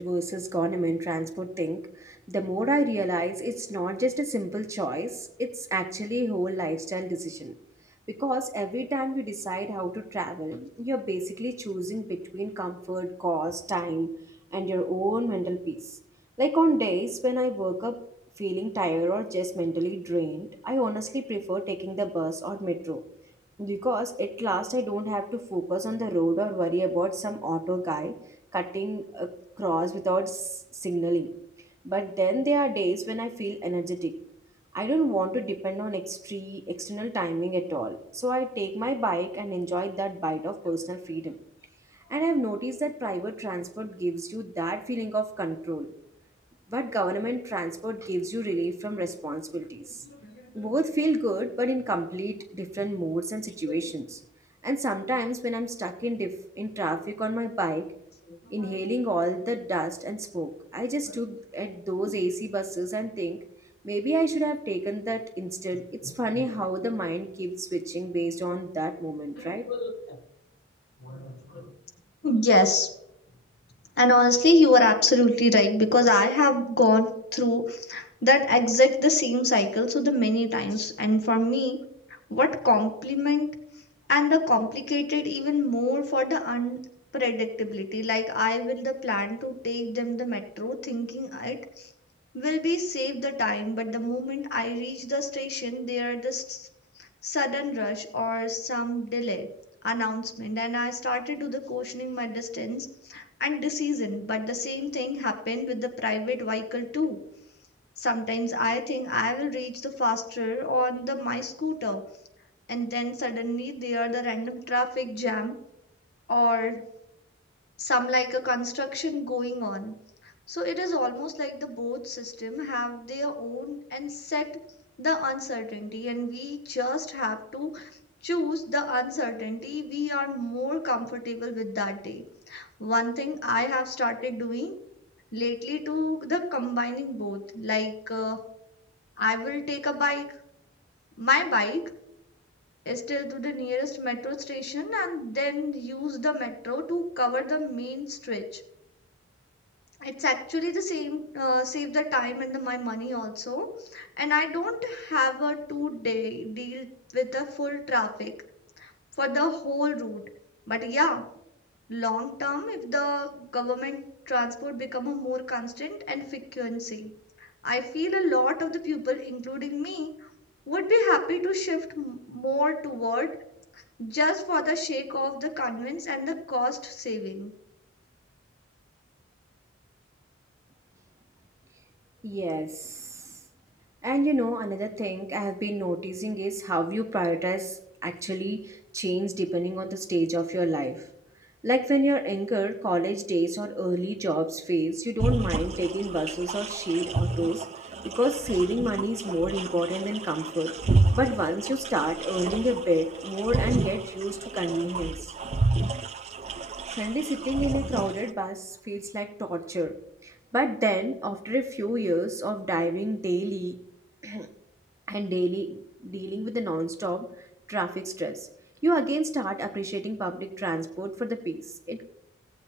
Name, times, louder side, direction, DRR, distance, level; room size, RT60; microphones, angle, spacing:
voice 1, 0.0-7.5 8.1-14.1 14.5-16.0 16.4-18.0 18.4-23.0 23.6-28.1 28.5-29.3 29.6-31.3 31.8-34.2 34.7-41.4 42.1-45.9 46.7-50.0 50.5-54.2 54.6-57.9 58.5-63.4 63.8-69.6 182.2-183.3 184.0-191.1 191.6-197.6 198.0-200.7 201.1-205.3 206.9-209.9 210.2-213.8 214.2-214.5 215.1-217.3 217.7-218.5 218.8-222.0, right 1 dB, 15° right, 6 dB, 0.8 m, -29 dB
voice 2, 50.1-50.7 53.7-53.9 58.6-58.8 66.0-66.5 69.4-70.2 71.0-71.7 72.2-72.9 74.0-81.8 82.3-83.5 84.1-86.8 87.1-91.9 92.3-96.7 97.2-99.5 99.8-107.2 108.0-112.0 112.7-115.5 116.3-116.8 117.8-119.9 120.5-124.5 125.0-127.9 128.2-134.7 135.3-138.4 139.2-140.3 141.2-141.8 142.9-148.6 150.0-153.7 153.9-156.9 157.1-158.3 158.8-158.9 159.2-160.2 160.7-161.2 161.9-164.0 164.3-167.1 167.6-170.1 170.7-173.3 174.0-177.5, left 2 dB, 55° left, 7 dB, 1.2 m, -27 dB
sound 1, 195.2-208.3, right 3 dB, 35° right, 0.4 m, -30 dB
16.5 x 7.8 x 4.2 m, 0.81 s
head